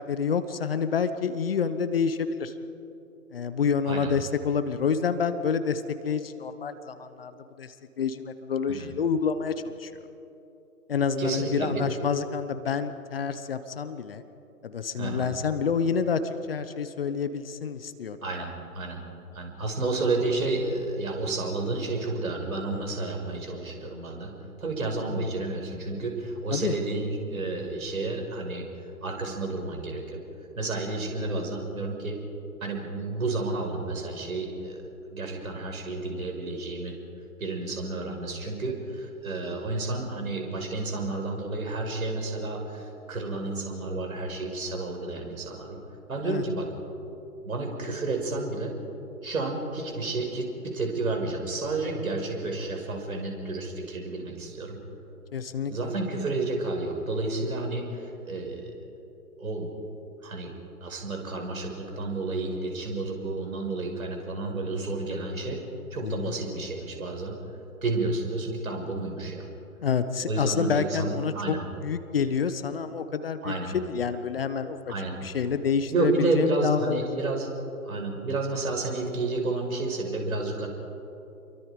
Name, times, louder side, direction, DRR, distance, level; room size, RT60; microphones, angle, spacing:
voice 1, 0.0-2.5 3.3-9.9 10.9-14.2 14.6-18.4 26.5-26.7 46.2-46.4 55.3-55.7 66.0-66.3 69.8-74.9 75.2-77.0, left 6 dB, 40° left, 11 dB, 1.1 m, -28 dB
voice 2, 11.2-11.8 15.0-15.3 18.2-18.5 18.7-19.0 19.3-24.3 24.6-28.7 29.0-30.2 30.6-32.2 32.6-36.9 37.4-45.8 46.1-46.7 47.4-48.7 49.2-54.8 55.7-58.7 59.4-59.7 60.2-60.5 60.8-65.6 65.9-67.4 67.8-69.5 70.3-71.6 73.4-73.7 74.9-75.2 75.9-77.5 77.9-80.7, right 3 dB, 60° right, 2 dB, 6.0 m, -31 dB
29.0 x 23.5 x 5.2 m, 2.9 s
figure-of-eight pair, 135°, 46 cm